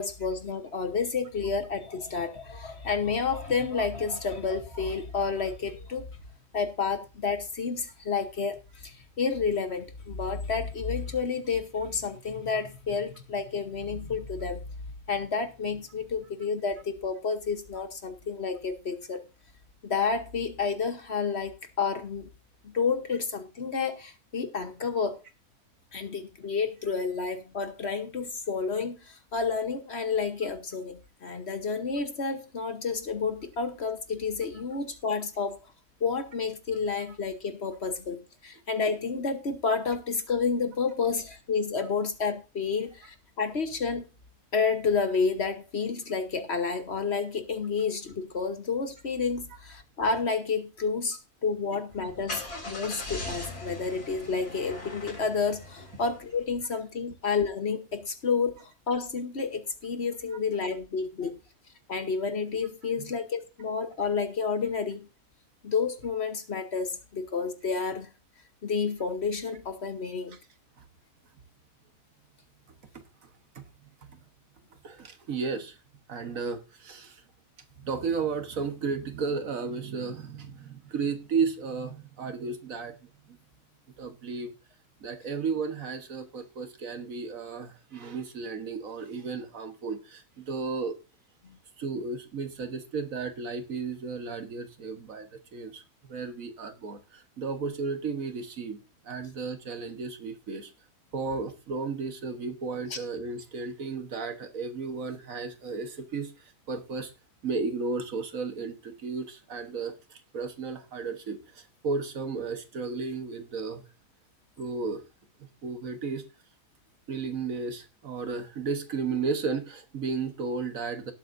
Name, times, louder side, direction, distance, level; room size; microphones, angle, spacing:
voice 1, 0.0-6.1 6.5-14.6 15.1-19.2 19.8-22.3 22.6-25.2 25.9-35.6 36.0-38.2 38.4-44.0 44.5-61.4 61.9-65.1 65.6-68.1 68.6-70.4 102.9-103.0, left 5 dB, 50° left, 1.2 m, -30 dB
Car / Engine starting, 51.9-56.6, left 2 dB, 80° left, 4.1 m, -40 dB
voice 2, 74.8-75.8 76.1-77.2 77.8-83.4 84.0-84.5 85.0-91.0 91.8-100.7 101.1-107.1 107.4-113.8 114.6-115.0 115.6-116.2 117.1-121.1, right 4 dB, 60° right, 1.6 m, -34 dB
18.0 x 8.1 x 2.6 m
omnidirectional pair, 1.6 m